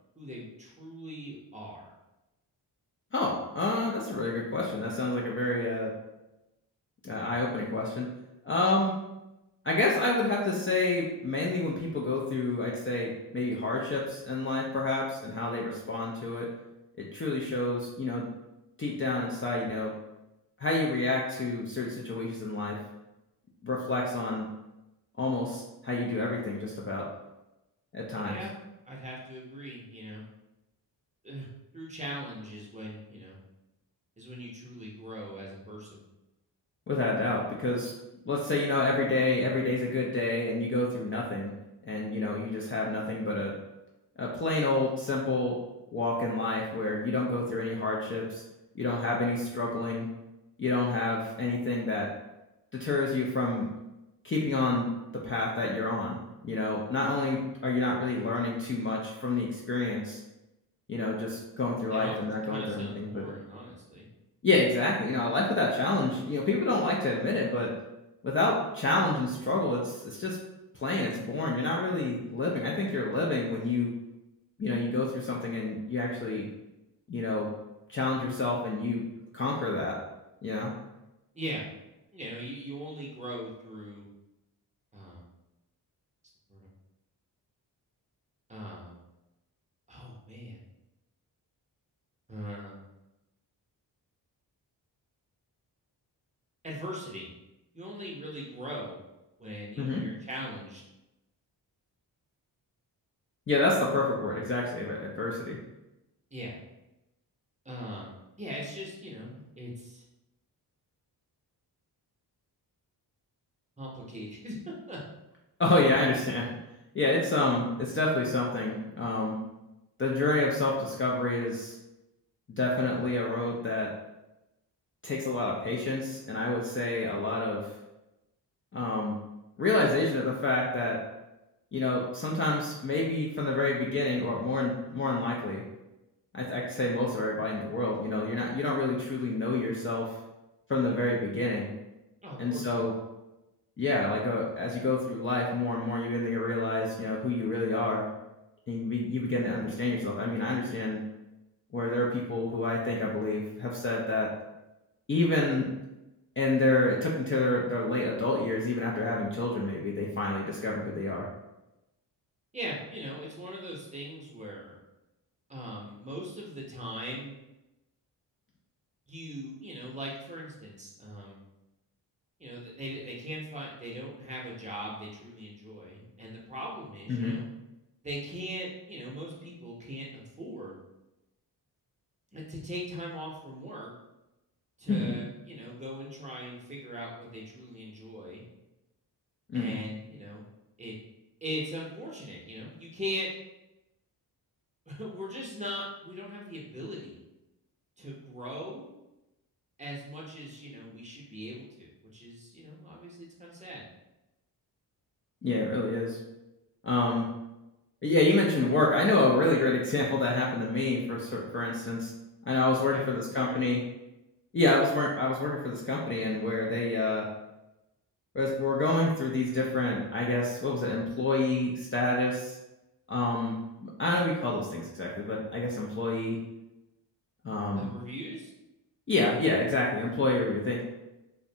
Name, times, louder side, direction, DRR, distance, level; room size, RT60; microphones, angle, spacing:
voice 1, 0.2-1.9 28.2-28.5 28.9-30.2 31.2-31.5 31.7-33.4 34.2-36.0 61.9-62.2 62.5-64.1 81.3-81.6 82.1-84.0 84.9-85.2 86.5-86.6 88.5-89.0 89.9-90.6 92.3-92.8 96.6-97.3 97.7-99.0 99.4-100.8 106.3-106.6 107.6-110.0 113.8-114.6 114.9-115.0 142.2-142.9 162.5-164.8 165.5-167.4 169.1-171.4 172.4-177.4 178.0-180.8 182.3-183.9 184.8-188.4 189.5-190.4 190.8-190.9 191.4-193.3 194.9-197.2 198.0-198.9 199.8-203.8 212.9-213.1 213.4-213.6 227.8-228.5, equal, 15° right, -3 dB, 0.6 m, -40 dB
voice 2, 3.1-5.9 7.0-8.1 8.4-8.9 9.6-16.5 17.0-18.3 18.8-19.9 20.6-22.8 23.6-24.5 25.2-27.0 27.9-28.4 36.9-37.9 38.3-41.5 41.9-43.5 44.2-45.6 45.9-48.4 48.8-50.1 50.6-52.1 52.8-53.7 54.2-54.9 55.2-56.2 56.4-60.2 60.9-63.2 64.4-67.7 68.2-70.4 70.8-73.9 74.6-76.5 77.1-77.5 77.9-79.1 79.3-80.0 80.4-80.7 99.8-100.0 103.5-105.6 115.6-116.5 116.9-119.4 120.0-121.7 122.6-123.9 125.0-127.6 128.7-129.1 129.6-131.0 131.7-135.6 136.3-140.1 140.7-141.7 142.4-142.9 143.8-148.0 148.7-151.0 151.7-154.3 155.1-155.7 156.4-161.3 177.1-177.3 184.9-185.2 189.5-189.8 205.4-206.2 206.8-207.3 208.0-212.1 212.5-213.8 214.5-217.3 218.3-222.6 223.1-223.5 224.0-226.4 227.4-227.9 229.1-230.8, left 2 dB, 30° left, -3 dB, 0.4 m, -28 dB
2.5 x 2.1 x 2.7 m, 0.94 s
cardioid pair, 70°, 44 cm